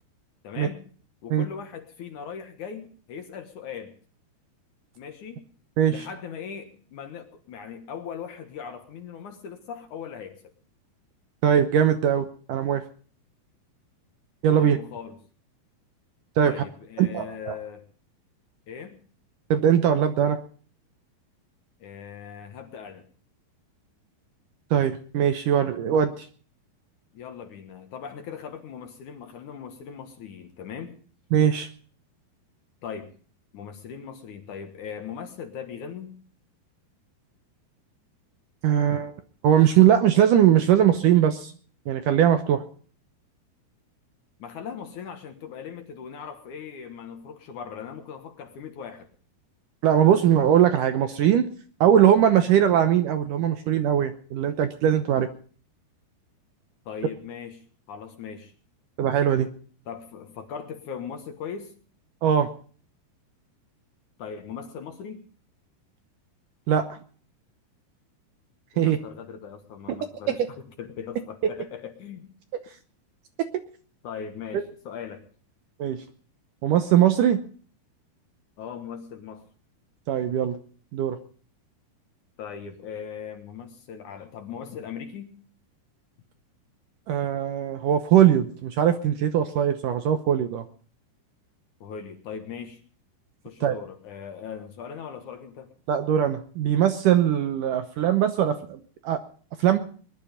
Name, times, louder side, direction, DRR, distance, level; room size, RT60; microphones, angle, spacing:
voice 1, 0.4-0.9 1.2-3.9 5.0-5.5 5.9-10.4 14.6-15.2 16.4-17.8 18.7-19.0 21.8-23.0 27.1-31.0 32.8-33.1 33.5-36.2 44.4-49.1 56.9-58.5 59.9-61.7 64.2-65.2 68.7-70.4 70.8-72.3 74.0-75.2 78.6-79.4 82.4-85.4 91.8-92.8 93.4-95.7, left 7 dB, 60° left, 6 dB, 2.4 m, -39 dB
voice 2, 11.4-12.8 14.4-14.8 16.4-16.5 17.0-17.6 19.5-20.4 24.7-26.3 31.3-31.7 38.6-39.1 39.4-41.5 41.9-42.6 49.8-51.5 51.8-55.3 59.0-59.5 62.2-62.5 66.7-67.0 68.8-69.0 70.3-70.4 75.8-76.0 76.6-77.4 80.1-80.6 80.9-81.2 87.1-90.6 93.6-93.7 95.9-99.2 99.6-99.8, right 10 dB, 70° right, 8 dB, 2.1 m, -21 dB
20.5 x 11.5 x 5.2 m, 0.43 s
omnidirectional pair, 4.6 m